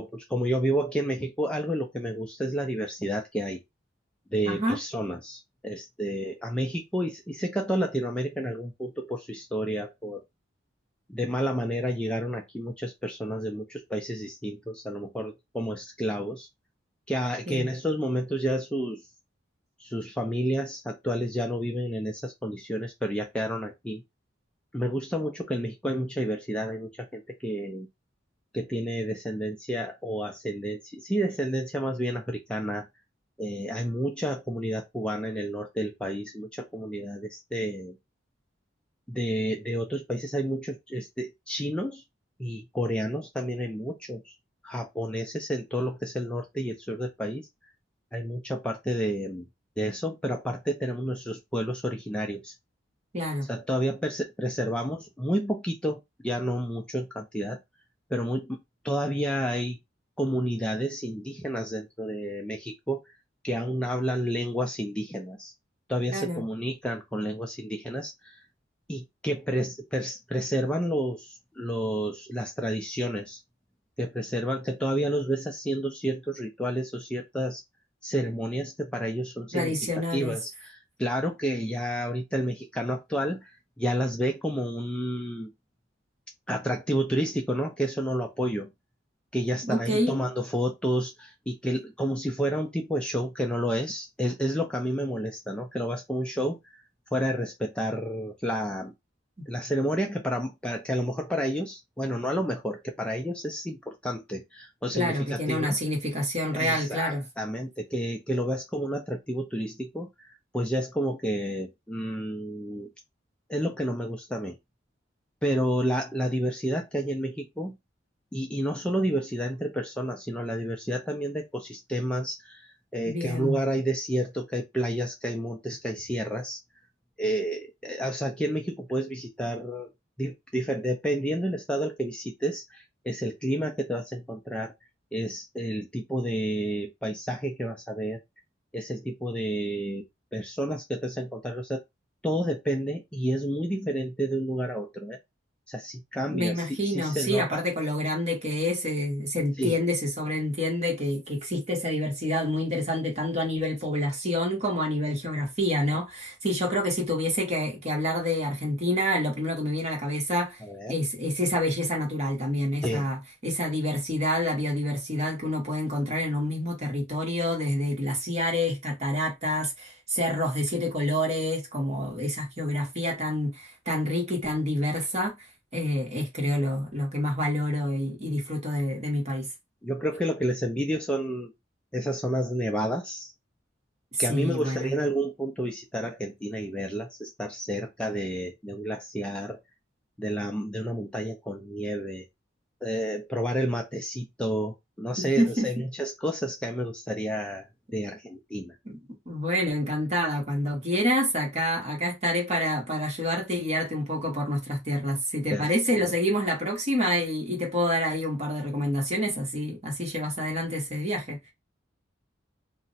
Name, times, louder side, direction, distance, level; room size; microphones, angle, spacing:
voice 1, 0.0-3.6 4.3-10.2 11.1-16.5 17.1-19.0 19.8-24.0 24.7-27.9 28.5-32.9 33.4-38.0 39.1-42.0 42.4-44.3 44.6-47.5 48.1-49.4 49.8-52.5 53.4-57.6 58.1-59.8 60.2-63.0 63.4-65.5 65.9-68.4 68.9-73.4 74.0-77.6 78.0-85.5 86.5-88.7 89.3-96.8 97.1-98.9 99.5-105.8 106.5-112.9 113.5-114.6 115.4-117.8 118.3-126.6 127.2-129.9 130.2-134.7 135.1-138.2 138.7-140.0 140.3-141.8 142.2-145.2 145.7-147.6 149.6-149.8 160.6-161.0 162.8-163.1 179.8-181.5 181.9-183.3 184.2-189.6 190.2-192.2 192.8-198.8 205.5-205.7 206.0-206.1, equal, 5° left, 0.3 m, -30 dB
voice 2, 4.4-4.8 17.5-17.7 53.1-53.5 66.1-66.4 79.5-80.4 89.6-90.2 104.9-107.2 123.1-123.6 146.3-160.6 160.9-175.4 175.7-179.5 184.1-185.0 195.2-195.7 198.8-199.0 199.3-211.4, left 1 dB, 35° right, 1.1 m, -28 dB
2.5 x 2.0 x 3.9 m
head